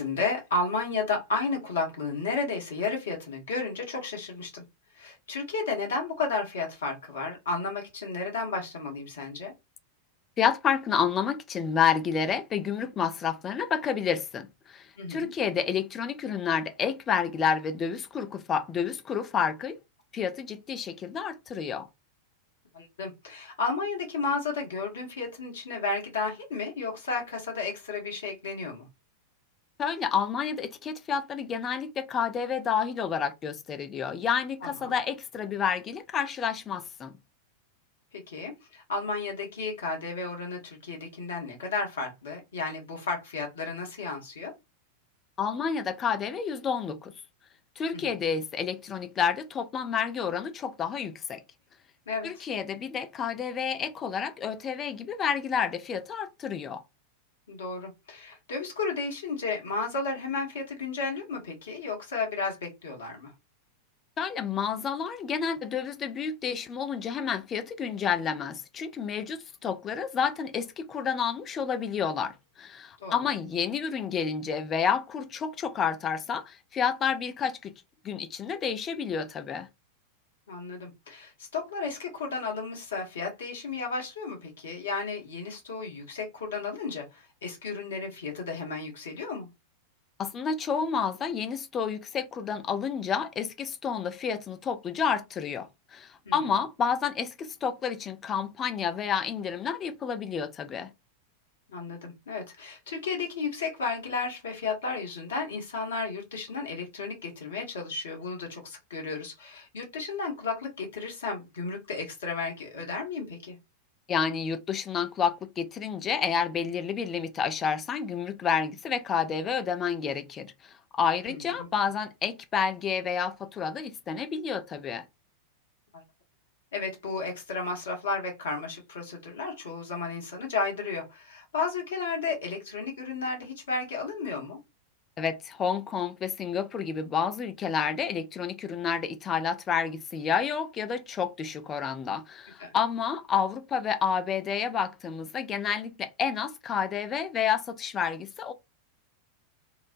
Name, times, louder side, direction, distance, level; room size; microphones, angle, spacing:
voice 1, 0.0-4.6 4.9-9.5 15.0-15.3 22.7-28.9 34.6-34.9 38.1-44.5 47.9-48.2 52.1-52.4 57.5-63.3 73.0-73.3 80.5-89.5 96.2-96.5 101.7-113.6 121.3-121.7 125.9-126.0 126.7-134.6 142.6-142.8, left 4 dB, 65° left, 1.0 m, -33 dB
voice 2, 10.4-19.8 20.1-21.9 29.8-37.2 45.4-47.1 47.8-51.4 52.2-56.8 64.2-77.7 78.0-79.7 90.2-100.9 114.1-125.0 135.2-148.5, left 7 dB, 25° left, 0.4 m, -30 dB
3.0 x 2.1 x 2.5 m
figure-of-eight pair, 90°, 0 cm